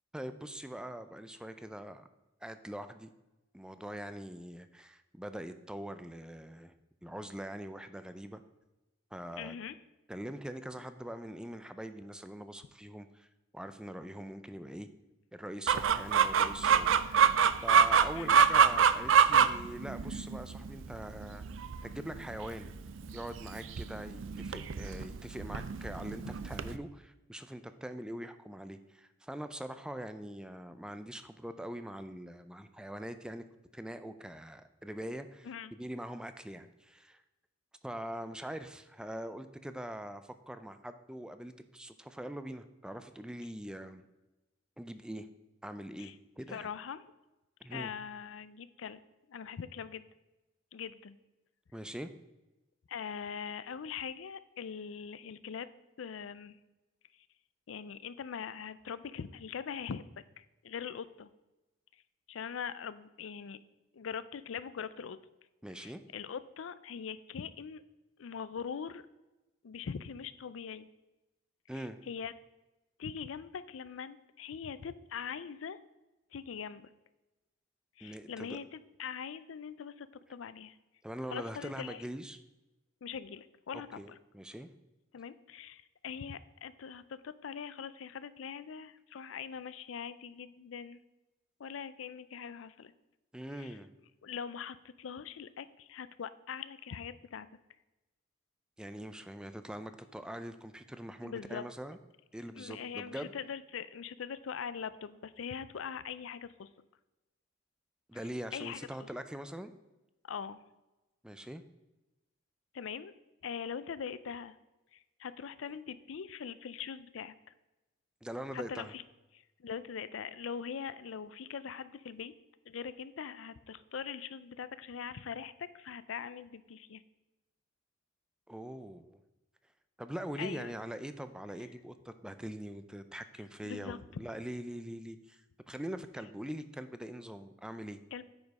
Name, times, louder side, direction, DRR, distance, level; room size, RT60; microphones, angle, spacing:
voice 1, 0.1-2.1 2.4-3.1 3.5-6.7 7.0-8.4 9.1-9.6 10.1-13.3 13.5-14.9 15.3-16.9 17.6-21.4 21.8-22.7 23.1-33.4 33.7-37.2 37.8-44.0 44.8-45.3 45.6-46.7 47.6-47.9 51.7-52.1 65.6-66.0 71.7-72.0 78.0-78.6 81.0-82.4 83.7-84.7 93.3-93.9 98.8-102.0 102.3-103.3 108.1-109.7 111.2-111.6 118.2-118.9 128.5-129.2 130.0-135.4 135.7-138.0, right 1 dB, 5° right, 10 dB, 0.4 m, -43 dB
voice 2, 9.4-9.8 18.2-18.5 35.5-35.7 46.0-46.1 46.5-47.0 47.7-49.0 49.3-50.1 50.7-51.2 52.9-55.7 56.0-56.6 57.7-60.1 60.4-61.3 62.3-63.6 63.9-65.2 65.8-67.8 68.2-69.1 69.6-70.9 71.7-72.3 73.0-75.8 76.3-76.9 78.0-80.8 81.3-82.0 83.0-84.0 85.1-91.0 91.6-92.9 93.6-93.7 94.2-97.5 101.2-101.6 102.5-106.7 108.5-108.8 110.2-110.6 112.7-113.1 113.4-114.6 114.9-117.3 118.5-119.0 119.3-122.3 122.7-127.0 130.4-130.8 133.6-134.0 138.1-138.3, left 7 dB, 90° left, 15 dB, 0.4 m, -42 dB
Chicken rooster, 15.7-26.8, right 7 dB, 75° right, 0.4 m, -27 dB
9.1 x 5.2 x 4.7 m, 1.0 s
head